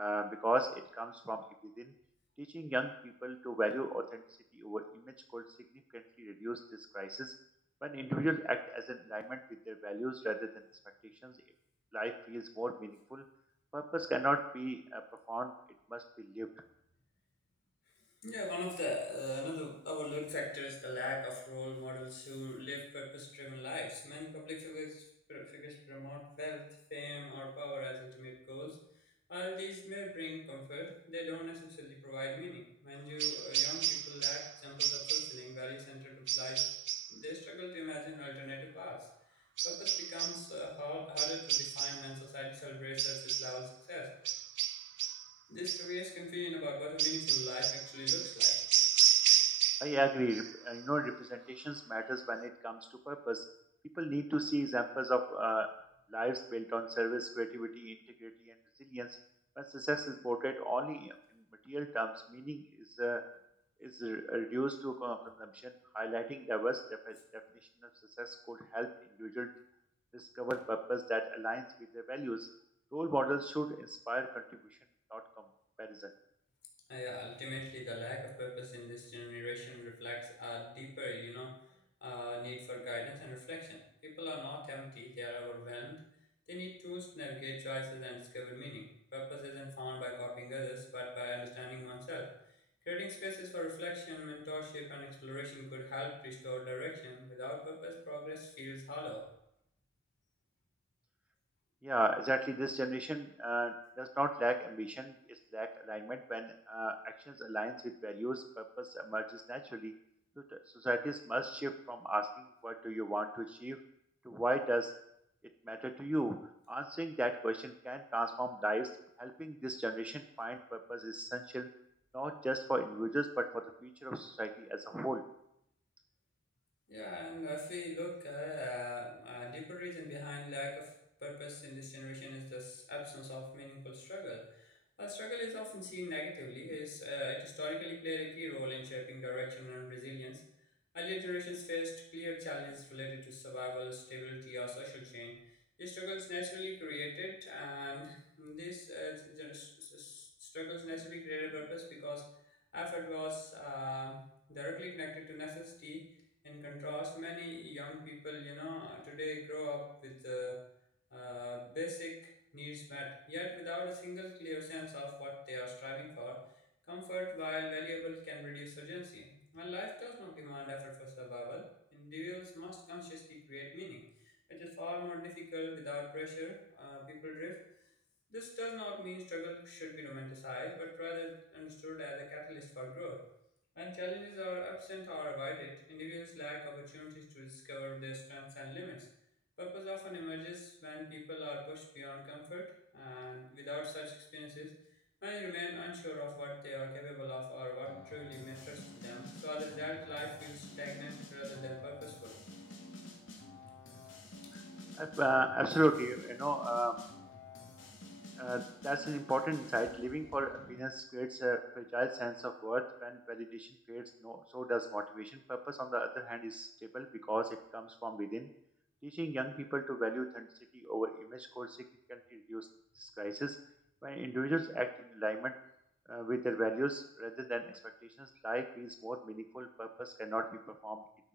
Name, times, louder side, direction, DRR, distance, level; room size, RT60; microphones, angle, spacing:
voice 1, 0.0-1.4 1.8-1.9 2.4-4.2 4.5-5.4 5.9-7.3 7.8-9.4 9.7-10.5 11.2-11.3 11.9-13.2 13.7-15.0 15.3-15.5 15.9-16.5 49.8-52.8 53.1-53.4 54.0-55.7 56.1-58.5 58.8-59.2 59.6-61.1 61.7-63.2 63.8-67.4 68.2-68.9 69.2-69.5 70.1-71.6 71.9-72.5 72.9-74.4 75.1-75.2 75.8-76.1 101.8-107.8 108.0-109.9 110.5-113.8 114.2-114.9 115.6-118.9 119.2-121.7 122.1-125.2 205.0-207.0 208.4-216.7 216.9-218.5 219.0-220.5 220.7-221.8 222.1-222.7 223.0-223.6 224.0-225.5 226.1-227.7 228.2-231.0, right 1 dB, 5° right, 6 dB, 0.7 m, -36 dB
voice 2, 18.2-25.0 25.3-26.6 26.9-28.8 29.3-36.6 37.1-39.1 39.6-44.1 45.5-48.6 76.9-81.5 82.0-86.0 86.5-88.9 89.1-92.3 92.9-99.2 126.9-130.9 131.2-140.4 140.9-152.3 152.7-154.2 154.5-156.0 156.4-160.6 161.1-166.4 166.9-171.6 171.9-174.0 174.5-177.6 178.3-183.2 183.8-189.1 189.6-194.7 195.2-202.4, left 1 dB, 60° left, 0 dB, 3.9 m, -42 dB
sound 1, 33.2-34.5 34.8-35.4 36.3-37.1 39.6-40.4 41.2-42.1 43.0-43.6 44.3-45.3 45.7-45.9 47.0-50.0 50.3-50.8, right 13 dB, 60° right, 0.4 m, -31 dB
sound 2, 197.9-210.8, left 2 dB, 90° left, 3.0 m, -51 dB
12.0 x 8.7 x 5.8 m, 0.76 s
head